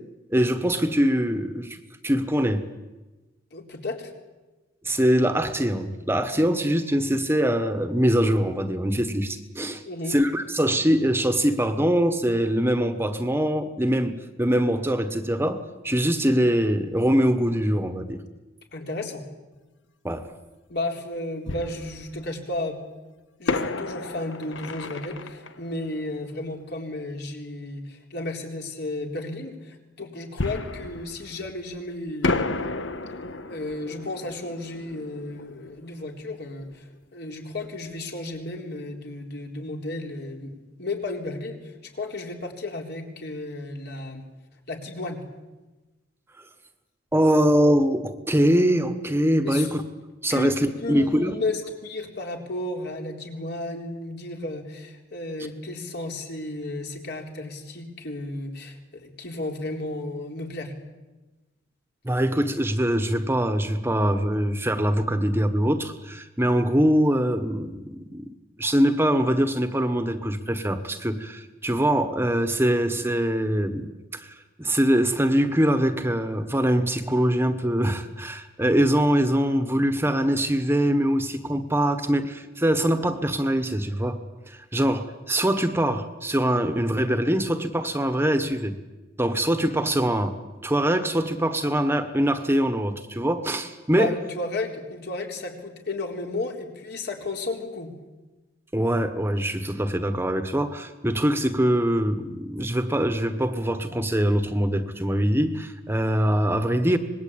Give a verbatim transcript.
Et je pense que tu, tu le connais. Pe- Peut-être. C'est la Arteon. La Arteon, c'est juste une C C euh, mise à jour, on va dire, une facelift. C'est le Mhm. même châssis, euh, châssis, pardon, c'est le même empattement, les mêmes, le même moteur, et cetera. C'est juste, il est remis au goût du jour, on va dire. Intéressant. Voilà. Bah, f- euh, bah, je, je te cache pas, je suis toujours fan de, de Volkswagen, mais euh, vraiment comme euh, j'ai la Mercedes euh, berline, donc je crois que si jamais, jamais euh, je pense à changer euh, de voiture, euh, euh, je crois que je vais changer même euh, de, de- de modèle, euh, même pas une berline, je crois que je vais partir avec euh, la, la Tiguan. Oh, ok, ok. Bah Est-ce écoute, ça que reste tu les, peux les couleurs. m'instruire par rapport à la Tiguan, me dire euh, euh, quelles sont ses, ses caractéristiques euh, qui vont vraiment me plaire? Bah écoute, je vais, je vais pas, je vais pas euh, faire l'avocat des diables ou autre, mais en gros, euh, ce n'est pas, on va dire, ce n'est pas le modèle que je préfère parce que, tu vois, euh, c'est, c'est, c'est, c'est un véhicule avec, euh, voilà, une psychologie un peu. Euh, Ils ont, ils ont voulu faire un S U V, mais aussi compact, mais ça, ça n'a pas de personnalité, tu vois. Genre, soit tu pars sur un- une vraie berline, soit tu pars sur un vrai S U V. Donc, soit tu pars sur un Touareg, soit tu pars sur un, Ar- une Arteon ou autre, tu vois. Ouais, une Mais, Touareg, une Touareg, ça coûte énormément et puis ça consomme beaucoup. ouais, ouais, je suis tout à fait d'accord avec toi. Le truc, c'est que je vais pas, je vais pas pouvoir te conseiller l'autre modèle que tu m'avais dit. Euh, à vrai dire,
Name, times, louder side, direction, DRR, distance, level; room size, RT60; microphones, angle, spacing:
voice 1, 0.3-1.8 2.0-2.6 4.8-9.8 10.1-18.2 20.0-20.3 47.1-49.8 50.2-51.3 62.0-84.2 84.5-88.7 89.2-90.3 90.6-94.1 98.7-107.0, equal, 15° right, 9 dB, 1.3 m, -23 dB
voice 2, 3.5-4.1 9.8-10.2 18.7-19.2 20.7-22.8 23.4-32.3 33.5-36.9 37.1-44.3 44.7-45.2 49.4-49.7 50.3-60.7 93.9-97.9, left 2 dB, 60° left, 2 dB, 4.0 m, -33 dB
Fireworks, 20.2-20.3 21.5-22.6 23.5-26.9 30.4-31.8 32.2-36.8 37.0-37.1 37.6-37.9, left 3 dB, 80° left, 1.5 m, -32 dB
25.5 x 20.5 x 8.8 m, 1.1 s
head